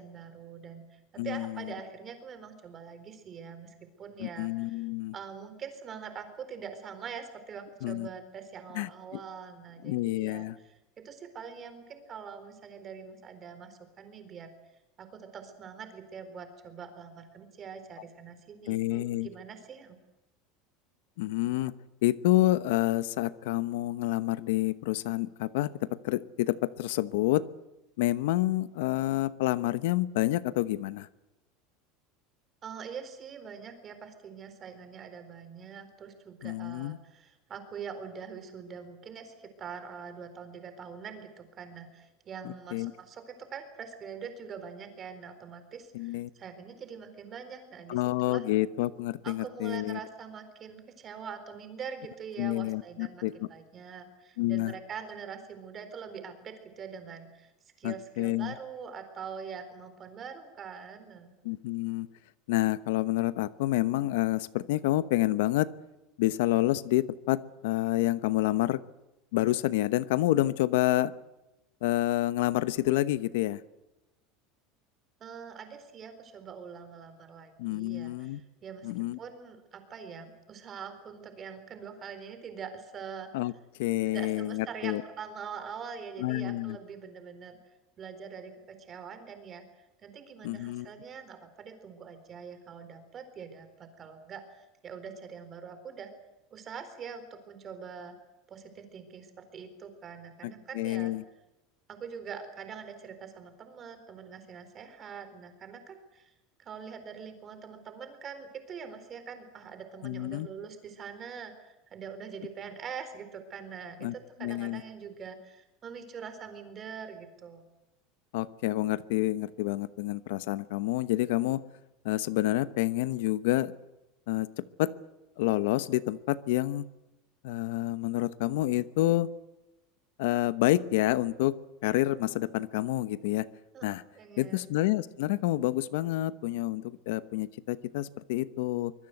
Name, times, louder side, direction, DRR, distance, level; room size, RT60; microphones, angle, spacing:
voice 1, 0.0-4.9 5.1-10.8 11.0-20.0 32.6-48.4 49.2-57.5 57.8-61.3 75.2-78.9 79.2-83.3 84.1-87.6 88.0-96.1 96.5-98.1 98.5-101.1 101.9-106.3 106.6-117.6 133.7-134.6, right 6 dB, 25° right, 8 dB, 4.1 m, -44 dB
voice 2, 1.2-1.5 4.2-5.1 7.8-8.1 8.7-8.9 9.8-10.5 18.7-19.3 21.2-21.7 22.0-27.4 28.0-31.1 36.4-37.0 42.4-42.9 45.9-46.3 47.9-50.0 52.4-53.3 54.4-54.7 57.8-58.5 61.4-62.1 62.5-65.7 66.2-68.8 69.3-71.1 71.8-73.6 77.6-78.4 78.8-79.2 83.3-83.5 83.8-85.0 86.2-86.8 90.4-90.9 100.4-101.2 110.0-110.5 114.0-114.1 114.4-114.8 118.3-121.6 122.0-123.7 124.3-124.9 125.4-126.9 127.4-129.3 130.2-133.5 133.8-134.0 134.4-138.9, left 16 dB, 80° left, 15 dB, 1.0 m, -28 dB
25.0 x 22.0 x 7.9 m, 0.96 s
supercardioid pair, 160°, 0 cm